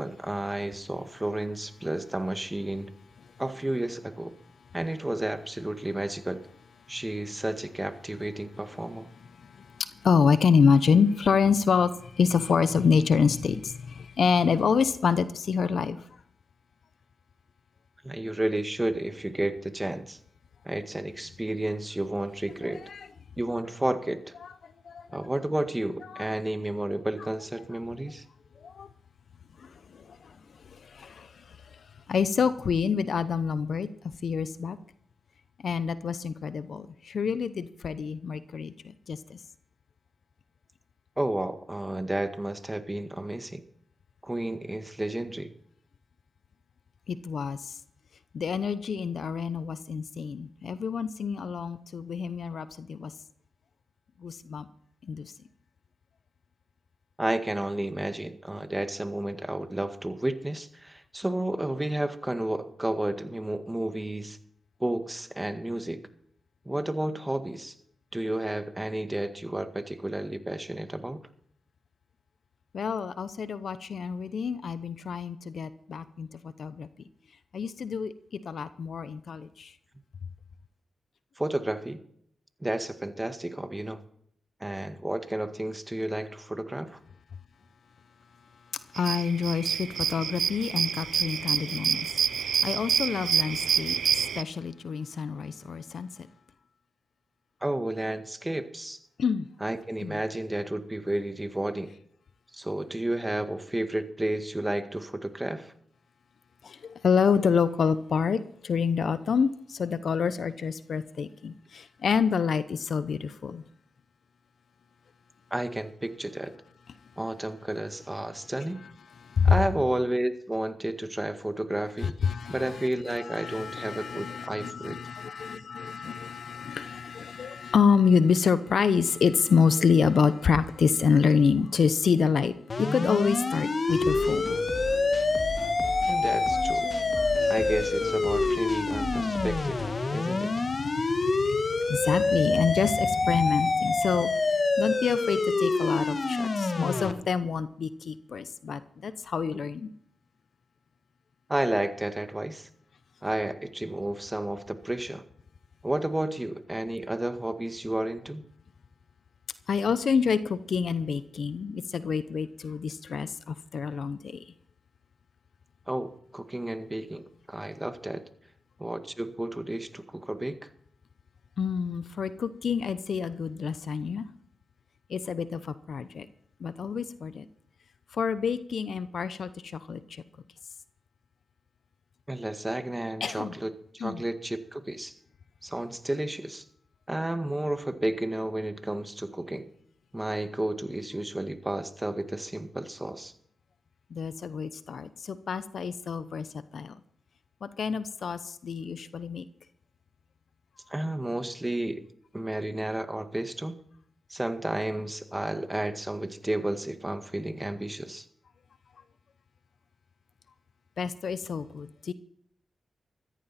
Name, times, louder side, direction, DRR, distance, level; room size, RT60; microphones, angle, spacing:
voice 1, 0.0-2.9 3.4-4.4 4.7-6.4 6.9-9.1 18.0-20.2 20.6-22.8 23.4-24.3 25.1-28.2 41.2-43.6 44.2-45.5 57.2-64.4 64.8-66.1 66.7-67.8 68.1-71.2 81.4-82.0 82.6-84.0 84.6-87.0 97.6-99.0 99.6-101.9 102.5-105.7 115.5-116.6 117.2-118.8 119.4-122.2 122.5-125.0 136.1-136.9 137.5-139.8 140.1-140.6 151.5-152.7 153.2-155.2 155.8-158.5 165.9-168.2 168.8-170.6 182.3-183.7 184.0-185.1 185.6-186.6 187.1-189.7 190.1-193.3 200.9-202.0 202.3-203.8 204.3-208.3, right 1 dB, 15° right, 8 dB, 1.9 m, -31 dB
voice 2, 10.0-16.0 24.9-25.0 26.1-26.2 28.6-28.9 30.9-31.3 32.1-33.9 34.2-34.8 35.6-38.7 39.1-39.4 47.1-47.6 48.3-53.1 54.2-54.7 55.1-55.3 72.7-76.9 77.5-78.1 78.5-79.7 89.0-92.1 92.4-94.0 94.4-96.1 99.2-99.5 100.0-100.2 106.6-113.6 119.3-119.5 122.2-122.7 123.3-132.5 132.8-134.6 140.9-141.1 141.4-141.6 141.9-144.3 144.8-149.9 159.7-164.3 171.6-174.3 175.1-176.3 176.6-177.4 178.2-180.0 183.2-183.5 184.0-184.2 194.1-196.4 196.7-196.9 197.6-199.4 211.0-212.1, left 6 dB, 75° left, 14 dB, 0.8 m, -27 dB
sound 1, 89.0-94.4, right 7 dB, 80° right, 0.5 m, -27 dB
sound 2, 132.7-147.1, left 3 dB, 50° left, 1.6 m, -26 dB
sound 3, 133.9-140.0, equal, 5° left, 2.0 m, -38 dB
14.5 x 14.5 x 4.3 m, 0.66 s
supercardioid pair, 45°, 0 cm